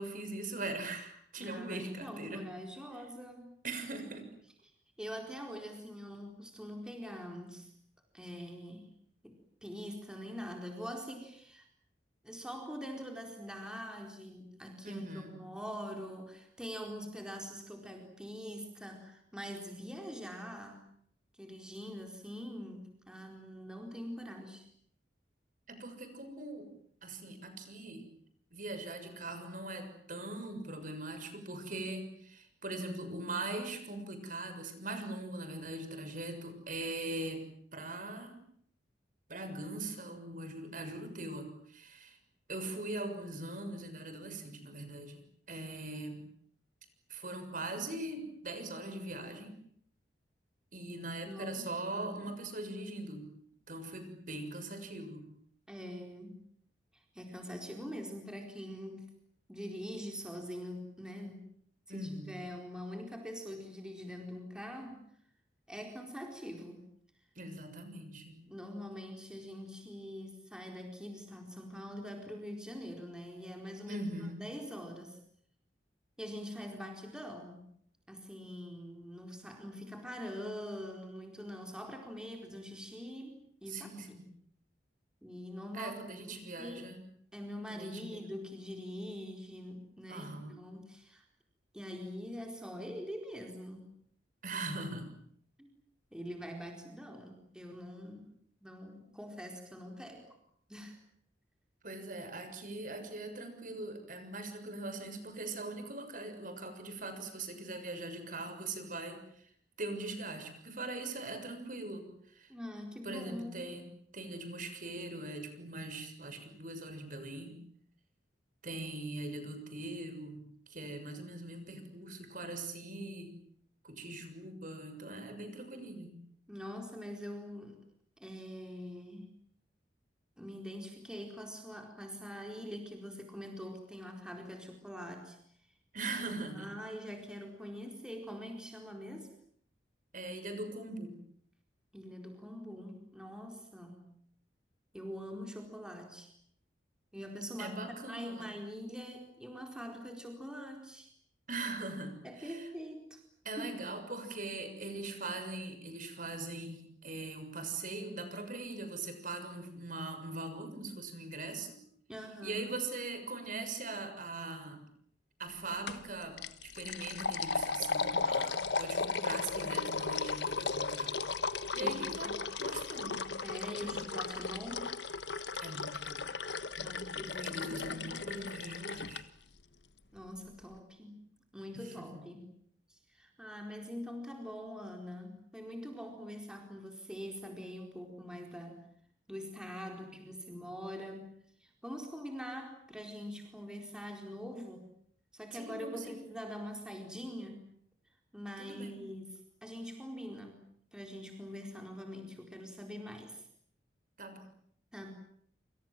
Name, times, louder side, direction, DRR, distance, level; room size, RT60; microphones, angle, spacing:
voice 1, 0.0-2.4 2.9-3.0 3.6-4.3 14.8-15.3 25.7-26.7 27.0-28.1 28.5-37.4 37.7-38.4 39.3-42.2 42.5-46.2 47.1-49.6 50.7-53.3 53.7-55.3 61.9-62.4 67.3-68.4 73.9-74.4 83.7-84.2 85.7-87.0 87.7-88.2 90.1-90.6 94.4-95.2 101.8-109.5 109.8-112.5 113.0-113.9 114.1-117.6 118.6-123.3 123.8-126.2 135.9-136.7 140.1-141.2 147.6-148.5 151.5-152.7 153.4-161.8 162.4-164.8 165.4-171.2 171.7-173.2 173.7-174.1 175.6-176.2 176.8-179.2 181.7-182.2 195.5-196.2 198.6-199.0 204.2-204.4, right 2 dB, 50° right, 8 dB, 6.8 m, -41 dB
voice 2, 1.4-3.5 5.0-7.7 8.1-8.9 9.2-9.3 9.6-11.7 12.2-20.8 21.3-24.7 51.3-52.3 55.7-56.4 56.9-59.1 59.5-61.4 61.9-65.0 65.7-66.9 68.5-75.2 76.2-77.7 78.1-84.2 85.2-85.9 86.2-86.9 87.3-91.3 91.7-93.9 95.6-95.7 96.1-98.3 98.6-100.3 100.7-101.0 112.5-113.8 126.5-127.7 128.2-129.3 130.4-135.4 136.5-139.3 141.9-144.1 144.9-146.3 147.1-147.7 148.0-151.1 152.2-153.2 153.6-153.8 162.1-162.8 171.8-172.4 173.4-174.9 176.8-177.6 180.1-181.2 181.5-182.5 182.9-188.8 189.3-191.3 191.6-194.9 195.3-197.6 198.3-199.3 199.6-200.6 200.9-203.5 204.9-205.1, equal, 5° right, 2 dB, 4.4 m, -44 dB
sound 1, 165.9-166.1 166.4-179.2, left 4 dB, 70° left, 1.4 m, -35 dB
28.0 x 27.5 x 7.6 m, 0.67 s
head